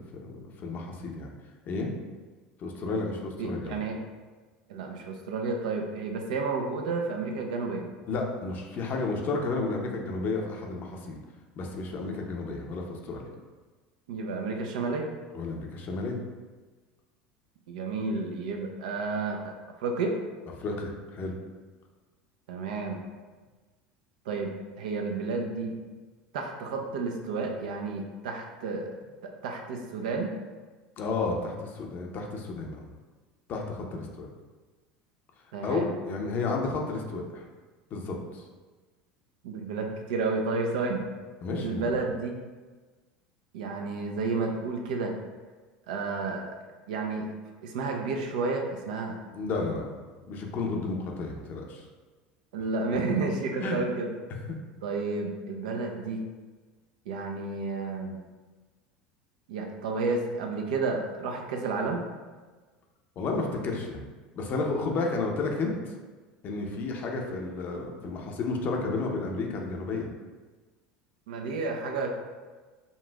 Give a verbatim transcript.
في المحاصيل يعني. ايه في استراليا مش في في استراليا. يعني ايه؟ لا مش في استراليا. طيب ايه، بس هي موجودة في امريكا الجنوبية. لا مش في حاجه مشتركه بين امريكا الجنوبيه في احد المحاصيل، بس مش في امريكا الجنوبيه ولا في استراليا يبقى امريكا الشمالية. ولا امريكا الشماليه. جميل، يبقى افريقيا. افريقيا حلو. تمام. طيب هي البلاد دي تحت خط الاستواء، يعني تحت تحت السودان. اه تحت السودان، تحت السودان اه تحت خط الاستواء، او تمام. يعني هي عند خط الاستواء بالظبط. البلاد كتير أوي. طيب ثواني، ماشي. البلد دي يعني زي ما تقول كده، آه يعني اسمها كبير شوية اسمها. لا لا لا مش الكونغو الديمقراطيه ما تقلقش. لا ماشي، كنت هقول كده. طيب البلد دي يعني آه، يعني طب هي قبل كده راحت كأس العالم؟ والله ما افتكرش يعني. بس انا خد بالك انا قلت لك هنت ان في حاجه في ال- في المحاصيل مشتركه بينها وبين امريكا الجنوبيه. ما دي حاجة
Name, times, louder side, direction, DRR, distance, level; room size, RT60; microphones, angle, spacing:
voice 1, 0.2-1.3 1.7-1.9 2.6-3.8 8.1-11.2 11.6-13.3 15.3-16.2 20.6-21.3 31.0-32.9 33.5-34.3 35.6-37.4 37.9-38.5 41.4-41.9 49.3-49.9 50.3-51.8 53.6-53.8 54.5-54.6 63.2-64.0 64.3-65.9 66.4-70.1, left 3 dB, 45° left, 1 dB, 0.6 m, -32 dB
voice 2, 3.4-4.0 4.7-7.9 14.1-15.1 17.7-19.5 19.8-20.1 22.5-23.0 24.3-25.8 26.3-28.9 29.4-30.3 35.5-35.9 39.4-41.1 41.6-42.4 43.5-45.2 45.9-46.5 46.9-47.4 47.6-49.2 52.5-54.1 54.8-56.2 57.1-58.2 59.5-62.0 71.3-72.1, right 3 dB, 70° right, 2 dB, 0.5 m, -31 dB
5.3 x 2.5 x 2.2 m, 1.3 s
hypercardioid pair, 75°, 5 cm